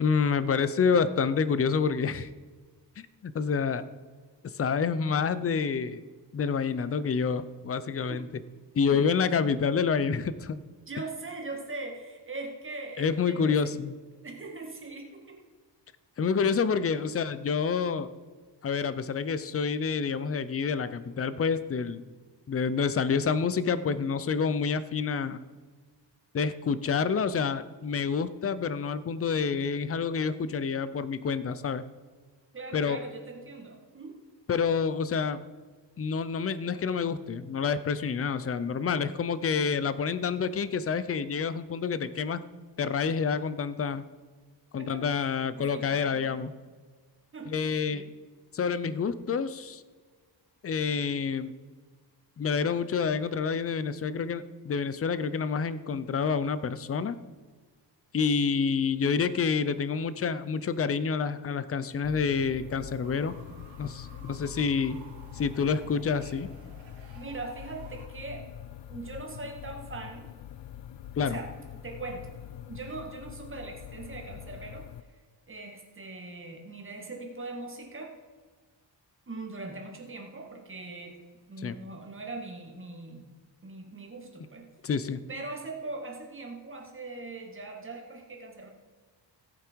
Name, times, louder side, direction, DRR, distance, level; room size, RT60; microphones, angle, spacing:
voice 1, 0.0-2.3 3.0-3.8 4.4-6.0 6.3-8.3 8.7-10.6 13.0-13.9 16.2-18.1 18.6-22.1 22.5-25.4 26.3-31.8 32.7-33.0 34.5-35.4 36.0-42.4 42.8-44.0 44.7-46.5 47.5-48.0 48.5-49.8 50.6-51.5 52.4-57.2 58.1-63.3 63.8-65.0 65.3-66.5 71.2-71.4 81.6-81.8 84.8-85.2, left 5 dB, 30° left, 14 dB, 0.5 m, -28 dB
voice 2, 10.9-13.7 14.2-15.4 17.1-17.2 32.5-34.2 44.8-45.1 45.5-46.4 47.3-47.6 47.9-48.1 64.1-64.3 67.1-68.5 68.9-70.3 71.2-71.5 71.8-72.4 72.7-75.2 75.5-78.1 79.3-81.2 81.5-83.3 83.6-84.7 85.3-88.7, right 3 dB, 25° right, 1 dB, 2.0 m, -41 dB
sound 1, 62.0-75.0, left 11 dB, 80° left, 0.6 m, -44 dB
Fowl / Bird, 63.0-68.1, right 5 dB, 90° right, 2.2 m, -54 dB
14.5 x 8.5 x 4.6 m, 1.5 s
wide cardioid pair, 160°, 45 cm